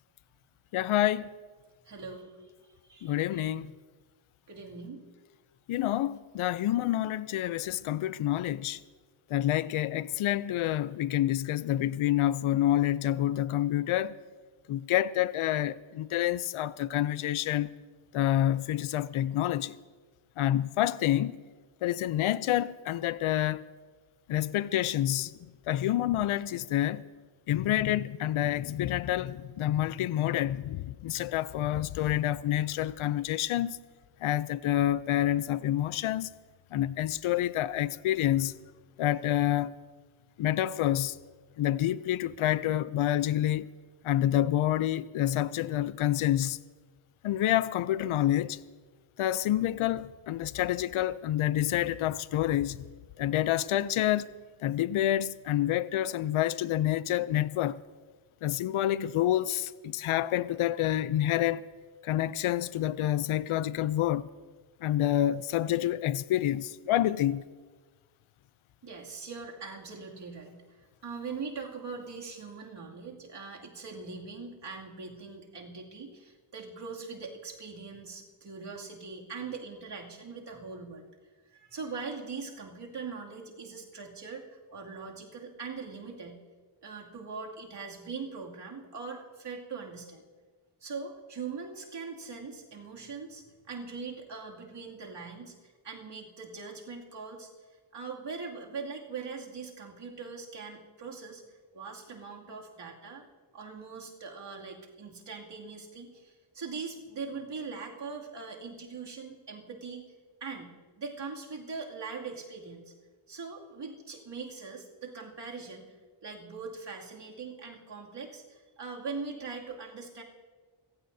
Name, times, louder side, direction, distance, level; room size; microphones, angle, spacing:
voice 1, 0.7-1.3 3.0-3.7 5.7-8.8 9.3-14.2 14.7-17.7 18.1-19.7 20.4-21.4 21.8-23.6 24.3-25.3 25.7-27.0 27.5-33.8 34.2-36.3 36.7-38.5 39.0-39.8 40.4-41.2 41.6-43.7 44.0-46.6 47.2-48.6 49.2-52.9 53.2-54.3 54.6-57.8 58.4-61.6 62.0-64.3 64.8-67.4, left 13 dB, 75° left, 0.6 m, -28 dB
voice 2, 1.8-2.5 2.8-3.5 4.5-5.0 68.8-70.6 71.0-81.1 81.5-84.5 84.7-86.4 86.8-90.2 90.8-97.5 97.9-101.4 101.7-103.3 103.5-110.1 110.4-112.9 113.3-115.9 116.2-120.2, right 4 dB, 55° right, 2.6 m, -41 dB
26.5 x 16.0 x 2.7 m
wide cardioid pair, 105°, 49 cm